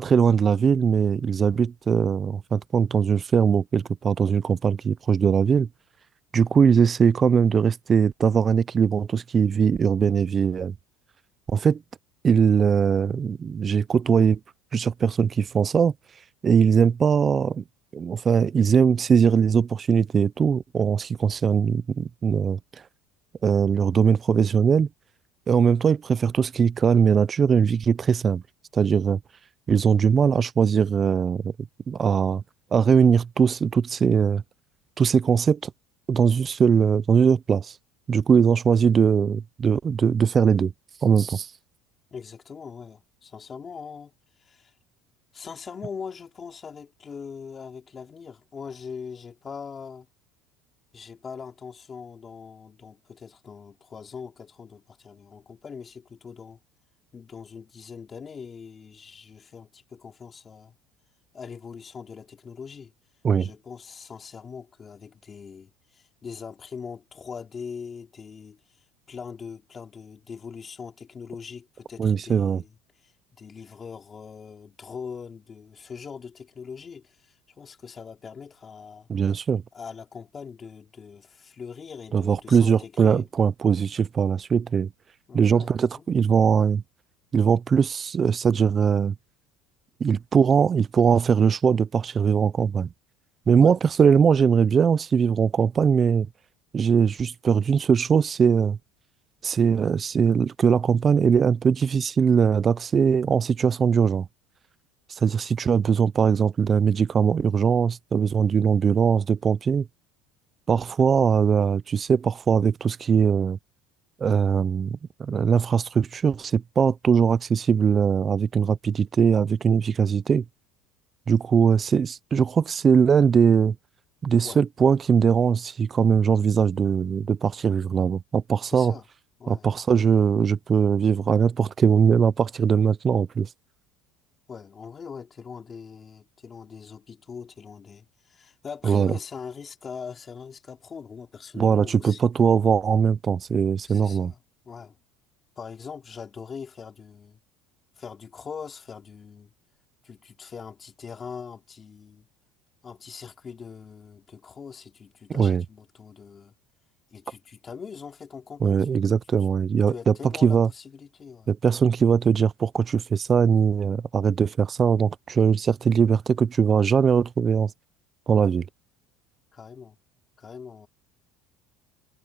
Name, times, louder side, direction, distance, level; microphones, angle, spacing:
voice 1, 0.0-5.7 6.3-10.7 11.5-11.8 12.2-14.4 14.7-15.9 16.4-17.6 17.9-22.6 23.4-24.9 25.5-28.4 28.7-29.2 29.7-31.5 31.9-32.4 32.7-34.4 35.0-35.7 36.1-37.7 38.1-40.7 41.0-41.5 63.2-63.5 72.0-72.6 79.1-79.6 82.1-84.9 85.3-86.8 87.3-89.1 90.0-92.9 93.5-96.3 96.7-98.8 99.4-104.3 105.2-109.9 110.7-113.6 114.2-120.4 121.3-123.8 124.2-128.9 129.5-133.5 138.8-139.1 141.6-144.3 155.3-155.6 158.6-160.1 160.4-160.7 161.5-167.7 168.3-168.7, right 6 dB, 20° right, 0.3 m, -21 dB
voice 2, 42.1-44.1 44.4-44.7 45.3-50.1 50.9-56.6 57.1-60.7 61.3-62.9 63.4-68.8 69.1-72.7 73.0-79.1 79.7-83.3 85.3-86.1 93.6-93.8 124.4-124.6 128.6-129.1 129.4-129.7 134.5-142.3 143.9-145.0 145.6-147.4 148.0-149.5 150.0-152.2 152.8-156.6 157.1-158.9 159.9-161.5 169.5-170.0 170.4-170.9, left 6 dB, 20° left, 3.2 m, -41 dB
cardioid pair, 165°, 0 cm